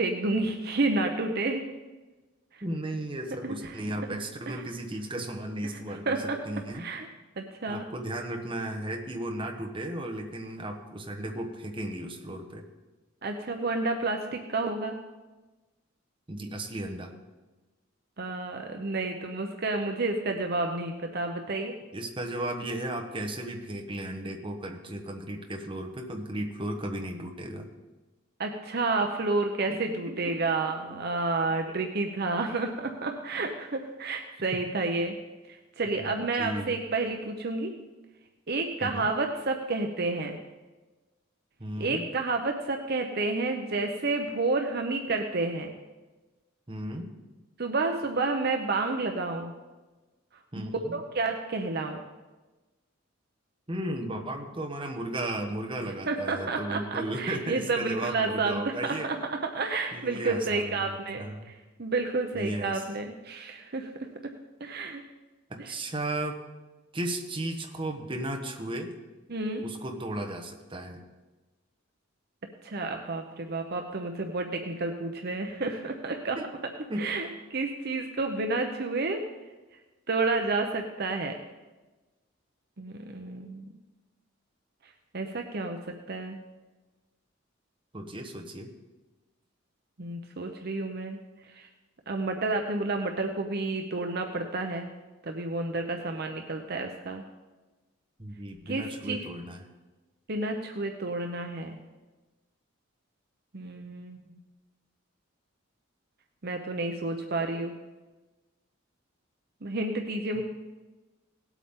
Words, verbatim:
फेंक दूंगी ये ना टूटे। नहीं, ऐसा कुछ नहीं, आप एक्सटर्नल किसी चीज का सामान नहीं इस्तेमाल कर सकती हैं। अच्छा। आपको ध्यान रखना है कि वो ना टूटे, और लेकिन आप उस अंडे को फेंकेंगी उस फ्लोर पे। अच्छा, वो अंडा प्लास्टिक का होगा? जी, असली अंडा। आ, नहीं, तुम उसका मुझे इसका जवाब नहीं पता, आप बताइए। इसका जवाब ये है, आप कैसे भी फेंक ले अंडे को कच्चे कंक्रीट के फ्लोर पे, कंक्रीट फ्लोर कभी नहीं टूटेगा। अच्छा, फ्लोर कैसे टूटेगा? आ, ट्रिकी था। सही था ये। चलिए, अब मैं जी। आपसे एक पहेली पूछूंगी। एक हम्म। कहावत सब कहते हैं। एक हम्म। कहावत सब कहते हैं, जैसे भोर हम ही करते हैं। हम्म। सुबह सुबह मैं बांग लगाऊं, बोलो हम्म। क्या कहलाऊं? हम्म बांग तो हमारा मुर्गा मुर्गा लगाता है, तो बिल्कुल ये तो इसका बिल्कुल जवाब मुर्गा आसान होगा ये। था। ये बिल्कुल सही आसान कहा है आपने। था। बिल्कुल सही कहा यस। आपने। अच्छा, किस चीज को बिना छुए हम्म। उसको तोड़ा जा सकता है? अच्छा, बाप रे बाप, आप तो मुझसे बहुत टेक्निकल पूछ रहे हैं। कहाँ किस चीज को बिना छुए तोड़ा जा सकता है? हम्म, ऐसा क्या हो सकता है? सोचिए सोचिए। हम्म, सोच रही हूँ मैं। अब मटर, आपने बोला मटर को भी तोड़ना पड़ता है, तभी वो अंदर का सामान निकलता है उसका। जी, बिना किस छुए चीज तोड़ना है। बिना छुए तोड़ना है? हम्म, मैं तो नहीं सोच पा रही हूँ। हिंट दीजिए।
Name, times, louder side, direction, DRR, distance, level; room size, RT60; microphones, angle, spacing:
voice 1, 0.0-1.6 2.5-2.6 3.4-3.8 4.5-4.6 5.6-5.7 6.1-6.4 6.7-7.1 7.4-7.8 13.2-15.0 18.2-21.8 28.4-35.2 35.5-37.7 38.5-40.4 41.8-45.7 47.6-49.5 50.6-52.0 56.1-61.5 61.8-63.9 64.2-64.3 64.6-65.0 65.6-65.7 69.3-69.6 72.6-76.4 77.0-79.2 80.1-81.4 82.8-83.6 85.1-85.8 86.1-86.4 90.0-91.2 91.5-91.7 92.1-94.9 95.2-97.2 98.7-99.3 100.3-101.8 103.5-104.2 106.4-107.7 109.6-110.4, right 3 dB, 50° right, 4 dB, 0.8 m, -30 dB
voice 2, 2.6-6.9 7.7-12.6 16.3-17.1 21.9-27.7 29.7-30.0 30.3-30.5 35.9-36.1 36.4-36.8 38.8-39.1 41.6-42.1 46.7-47.1 50.5-51.0 53.7-59.1 59.9-61.5 62.3-62.8 65.5-66.4 66.9-69.0 69.6-71.0 76.4-76.5 76.9-77.2 87.9-88.7 98.2-99.6, right 1 dB, 25° right, 2 dB, 1.2 m, -35 dB
18.0 x 8.4 x 3.7 m, 1.2 s
head